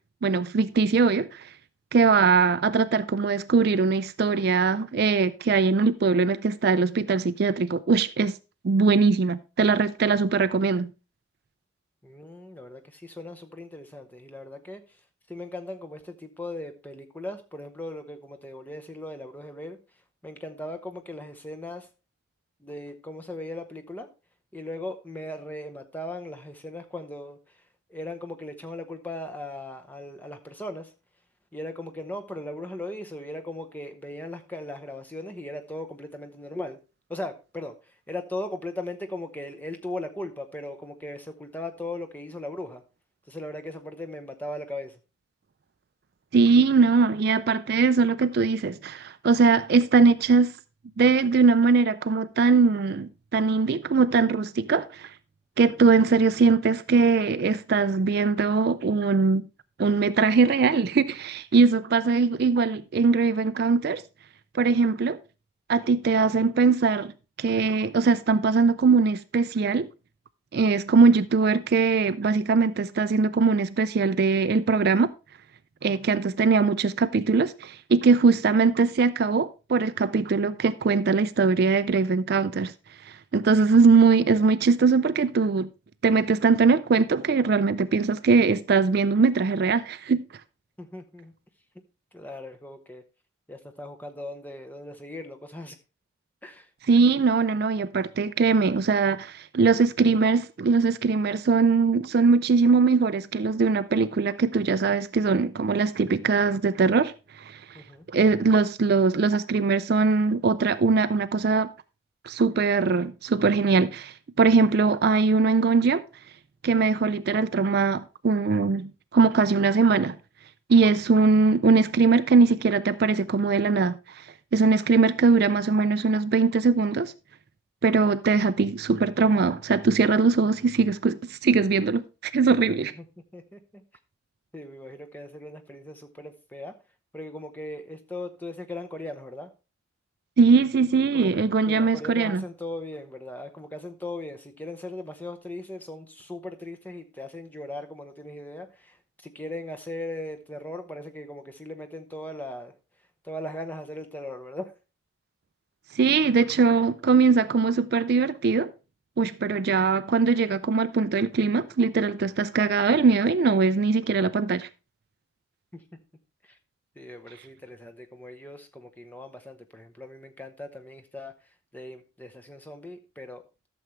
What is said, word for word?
bueno, ficticio, obvio, que va a tratar como de descubrir una historia eh, que hay en el pueblo en el que está el hospital psiquiátrico. Uy, es buenísima, te la, re- te la súper recomiendo. Mm, la verdad que sí suenan súper interesantes y la verdad que sí me encantan como este tipo de películas, por ejemplo, lo que como te volví a decir lo de la Bruja de Blair, me encantaba como que las escenas de cómo se veía la película y luego me remataban las escenas cuando eran como que le echaban la culpa a, a- a las personas y era como que no, pero la bruja lo hizo y era como que veían las, ca- las grabaciones y era todo completamente normal. O sea, perdón, era todo completamente como que él, él tuvo la culpa, pero como que se ocultaba todo lo que hizo la bruja. Entonces la verdad que esa parte me mataba la cabeza. Sí, no, y aparte de eso, lo que tú dices, o sea, están hechas de, de una manera como tan, tan indie, como tan rústica, que tú en serio sientes que estás viendo un, un metraje real. Y eso pasa i- igual en Grave Encounters, por ejemplo, a ti te hacen pensar que, o sea, están pasando como un especial. Es como un youtuber que básicamente está haciendo como un especial del programa eh, que antes tenía muchos capítulos y que justamente se acabó por el capítulo que cuenta la historia de Grave Encounters. Entonces es muy, es muy chistoso porque tú te metes tanto en el cuento que realmente piensas que estás viendo un metraje real. Claro, es como que ya está, está buscando dónde, dónde seguirlo, cosas así. Sí, no, no, no, y aparte, créeme, o sea, los screamers, los screamers son, son muchísimo mejores que los de una película que tú ya sabes que son como las típicas de terror. Ujú. eh, los, los, los screamers son otra, una, una cosa súper, súper genial. Por ejemplo, hay uno en Gonja que me dejó literal trauma un- como casi una semana. Y es un, un screamer que ni siquiera te aparece como de la nada. Es un screamer que dura más o menos unos veinte segundos, pero te deja a ti súper traumado. O sea, tú cierras los ojos y sigues, cu- sigues viéndolo. Es horrible. Sí, me imagino que debe ser una experiencia súper fea, porque como que esto, tú decías que eran coreanos, ¿verdad? Sí, sí, Y sí, como el que Gonja los es coreanos coreano. hacen todo bien, ¿verdad? Como que hacen todo bien. Si quieren ser demasiado tristes, son súper tristes y te hacen llorar como no tienes idea. Si quieren hacer eh, terror, parece que como que sí le meten toda la, todas las ganas de hacer el terror, ¿verdad? Sí, de hecho comienza como súper divertido. Uy, pero ya cuando llega como al punto del clímax, literal, tú estás cagado del miedo y no ves ni siquiera la pantalla. Sí, me parece interesante como ellos como que innovan bastante. Por ejemplo, a mí me encanta también esta de, de Estación Zombie, pero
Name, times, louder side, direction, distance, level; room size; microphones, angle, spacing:
voice 1, 0.2-1.4 1.9-8.3 8.6-10.9 46.3-50.6 51.0-55.1 55.6-59.5 59.8-64.0 64.6-65.2 65.7-67.1 67.4-69.9 70.5-75.1 75.8-82.7 83.3-85.7 86.0-90.3 96.9-107.1 107.4-107.6 108.1-111.7 112.2-116.0 116.6-120.2 120.7-124.0 124.5-127.1 127.8-132.0 132.3-132.9 140.4-142.4 156.0-158.7 159.2-164.7, right 4 dB, 50° right, 0.4 m, -21 dB
voice 2, 12.0-15.0 15.3-19.8 20.2-21.9 22.6-24.1 24.5-27.6 27.9-30.9 31.5-36.8 37.1-42.8 43.3-45.0 75.8-76.1 90.8-91.3 92.1-93.0 93.5-95.8 96.4-96.7 107.7-108.1 133.0-133.1 133.3-133.8 134.5-136.7 137.1-139.5 141.1-141.3 141.7-149.0 149.2-152.7 153.2-154.7 165.7-165.8 166.4-166.6 167.0-171.3 171.7-173.4, left 1 dB, 10° left, 0.8 m, -38 dB
12.5 x 7.0 x 3.1 m
head